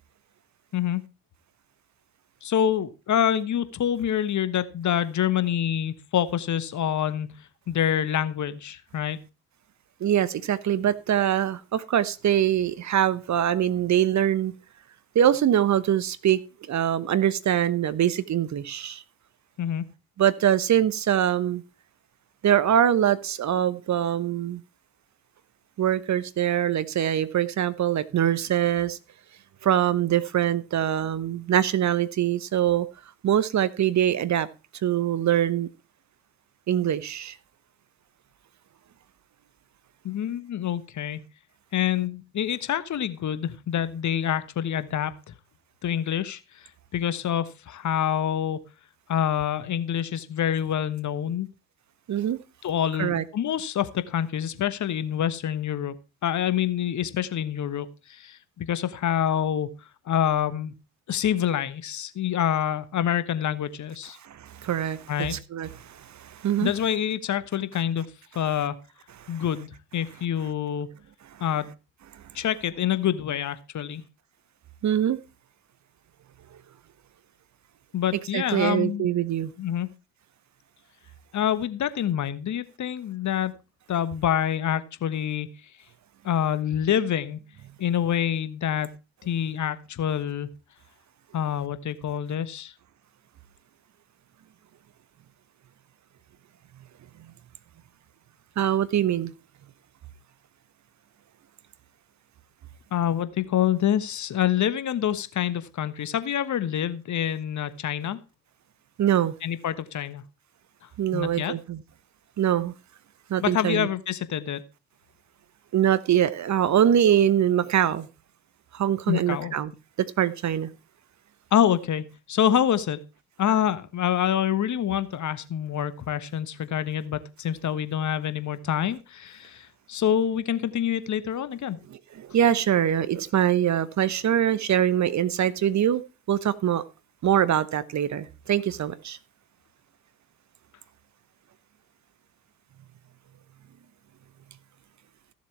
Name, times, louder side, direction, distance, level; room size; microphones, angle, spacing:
voice 1, 2.4-9.2 19.6-19.8 40.0-41.2 41.7-45.3 45.8-48.6 49.1-51.5 52.6-55.9 56.2-59.7 60.1-60.7 61.1-64.2 65.1-65.4 66.6-68.1 68.3-68.7 69.3-70.9 71.4-71.7 72.3-74.0 77.9-79.1 79.6-79.9 81.3-83.5 83.9-85.5 86.2-87.4 87.8-88.9 89.2-90.5 91.3-92.7 102.9-108.2 109.4-110.2 111.1-111.5 113.4-114.6 119.1-119.5 121.5-123.0 123.4-131.8, left 10 dB, 40° left, 1.3 m, -26 dB
voice 2, 10.0-14.5 15.1-16.4 16.7-19.0 20.2-21.6 22.4-24.6 25.8-29.0 29.6-32.9 33.2-34.5 34.8-35.7 36.7-37.4 52.1-52.4 53.0-53.2 64.2-66.7 69.2-69.4 74.8-75.2 78.3-79.5 98.6-99.3 109.0-109.3 111.0-111.8 112.4-112.7 113.3-113.9 115.7-118.1 118.7-119.7 120.2-120.7 132.2-136.0 136.3-136.8 137.2-139.2, right 10 dB, 40° right, 1.1 m, -23 dB
15.5 x 7.3 x 4.5 m
hypercardioid pair, 55°, 43 cm